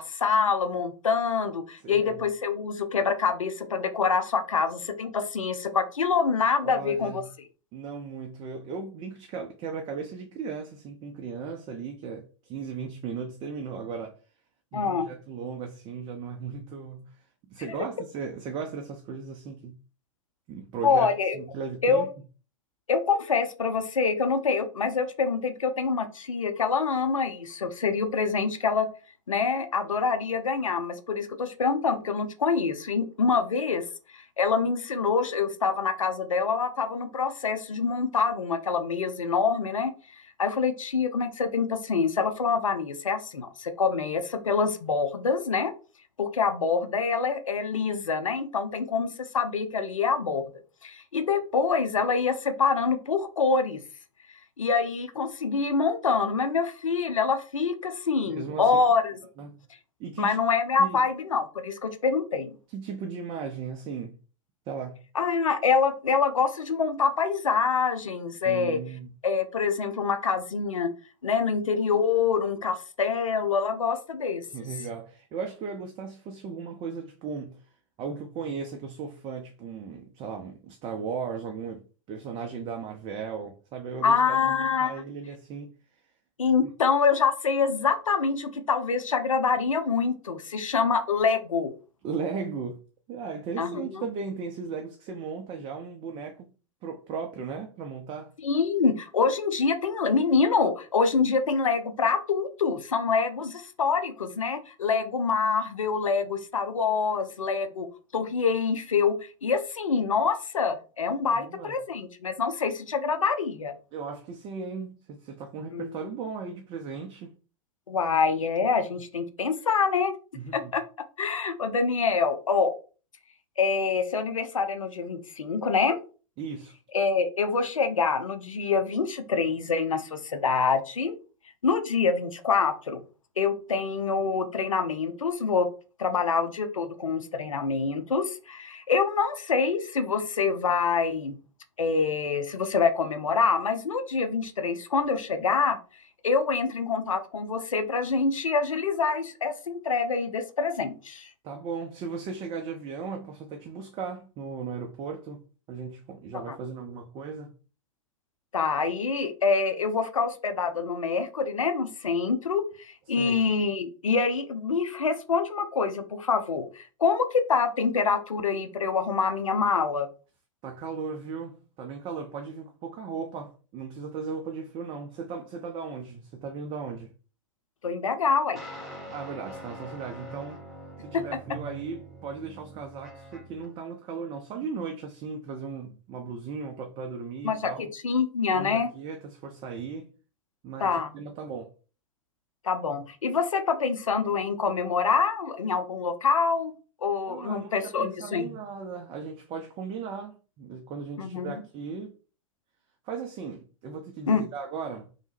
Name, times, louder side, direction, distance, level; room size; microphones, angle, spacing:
voice 1, 0.0-7.2 14.7-15.1 20.8-21.4 21.8-22.1 22.9-28.9 29.3-33.8 34.1-39.9 40.4-45.7 46.2-50.5 50.8-53.8 54.6-59.2 60.2-62.6 65.1-68.8 69.2-70.9 71.2-74.5 84.0-84.9 86.4-91.7 93.6-94.1 98.4-107.9 108.1-113.7 115.7-115.9 117.9-120.2 120.5-120.8 121.2-122.7 123.6-126.0 126.9-131.1 131.6-133.0 133.4-135.7 136.0-141.4 141.8-145.8 146.2-151.3 156.5-156.6 158.5-170.1 177.8-178.6 181.1-181.2 187.4-187.6 187.9-188.9 190.8-191.1 192.6-196.7 197.0-198.6 201.2-201.5 204.3-204.4, left 5 dB, 90° left, 0.4 m, -26 dB
voice 2, 1.8-2.2 6.6-7.2 7.7-14.2 14.7-17.2 17.5-19.8 20.5-21.1 21.3-22.1 58.2-58.8 59.4-59.6 60.0-60.4 60.8-61.0 62.7-64.2 64.7-65.0 68.4-69.1 74.5-77.6 78.0-85.7 86.6-86.7 92.0-92.8 93.1-96.5 96.8-98.3 111.3-111.7 113.9-117.3 120.3-120.7 126.4-126.8 151.4-155.4 155.7-157.6 163.2-163.4 170.6-177.1 179.1-180.6 181.0-187.9 188.5-190.1 190.6-191.7 197.3-202.2 203.0-205.1, right 5 dB, 30° right, 0.4 m, -37 dB
sound 1, 178.6-183.7, equal, ahead, 1.0 m, -44 dB
3.1 x 2.0 x 3.2 m
hypercardioid pair, 100°, 17 cm